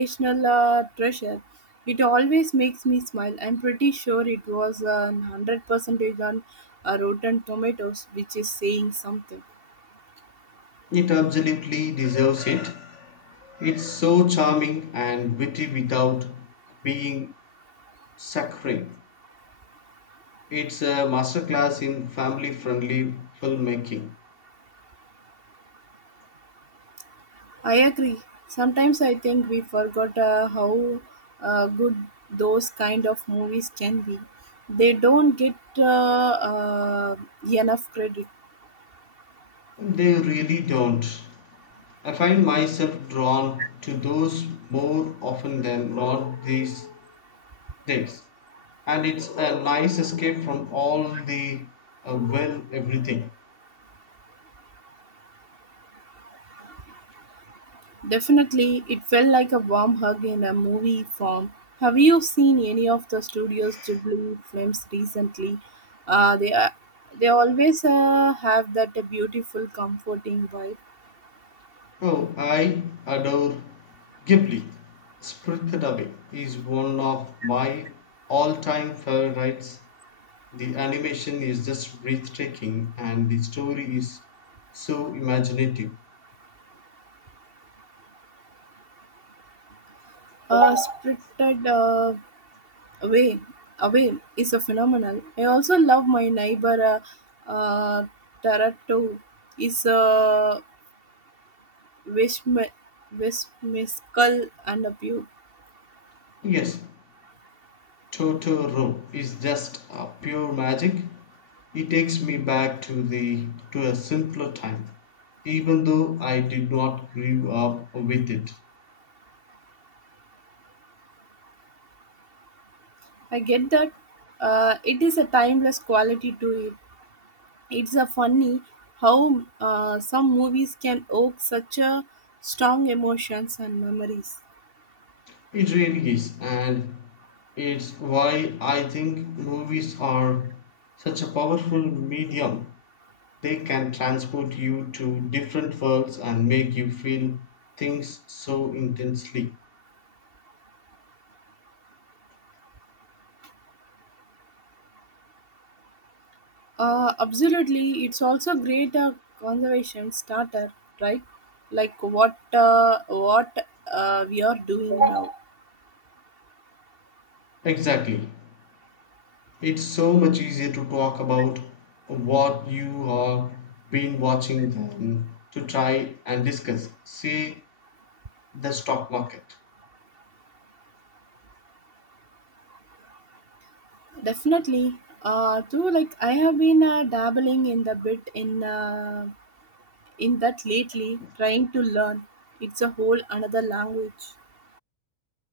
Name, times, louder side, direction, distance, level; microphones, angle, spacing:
voice 1, 0.0-1.4 1.9-6.4 6.8-9.4 27.6-28.2 28.6-31.0 31.4-34.2 34.7-38.3 43.6-43.7 58.0-61.5 61.8-65.6 66.1-66.7 67.1-70.8 90.5-92.2 93.0-93.4 93.8-97.0 97.5-98.1 98.4-99.2 99.6-100.6 102.1-102.7 103.1-105.2 123.3-123.9 124.4-126.7 127.7-128.6 129.0-132.0 132.4-134.2 156.8-159.1 159.4-160.7 161.0-161.2 161.7-163.5 163.9-165.3 184.2-185.0 185.2-189.3 190.2-192.2 192.6-194.1, right 3 dB, 40° right, 2.4 m, -22 dB
voice 2, 10.9-16.5 16.8-17.3 18.2-19.0 20.5-24.1 39.8-41.4 42.0-47.0 47.9-48.2 48.9-51.7 52.0-53.3 63.6-63.9 72.0-73.8 74.3-74.9 75.2-78.0 78.3-79.8 80.5-84.2 84.7-86.0 106.4-106.9 108.1-111.2 111.7-114.9 115.4-118.6 135.3-137.1 137.6-140.6 141.0-142.7 143.4-147.5 147.8-149.6 167.6-168.4 169.6-171.8 172.1-177.6 178.5-179.4, left 8 dB, 55° left, 1.1 m, -25 dB
omnidirectional pair, 1.6 m